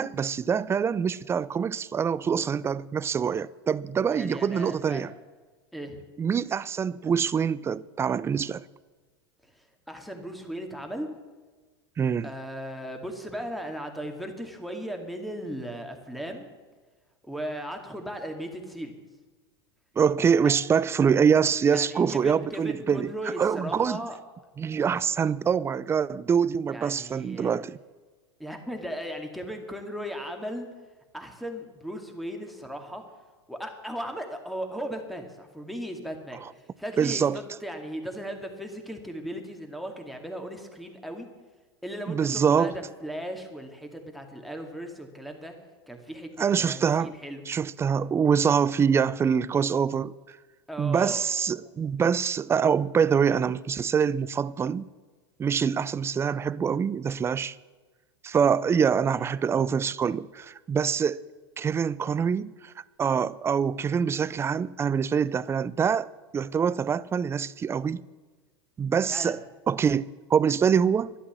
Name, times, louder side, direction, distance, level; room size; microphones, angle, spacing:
voice 1, 0.0-5.1 6.2-8.6 12.0-12.3 20.0-24.1 24.6-27.8 36.4-36.5 37.0-37.4 42.1-42.7 46.4-47.1 47.5-50.4 50.8-54.9 55.4-57.6 58.2-61.2 61.6-62.7 63.0-68.0 68.8-69.4 69.7-71.2, right 7 dB, 20° right, 0.5 m, -25 dB
voice 2, 4.1-5.1 5.7-6.0 9.9-11.1 12.2-16.5 17.2-19.0 20.4-20.5 21.7-24.2 26.7-27.5 28.4-30.7 31.1-33.0 33.5-41.3 41.8-45.5 45.9-46.3 46.6-47.4 50.7-51.2 59.1-59.3 69.1-69.3, equal, ahead, 2.3 m, -37 dB
12.5 x 11.5 x 7.4 m
hypercardioid pair, 110°, 14 cm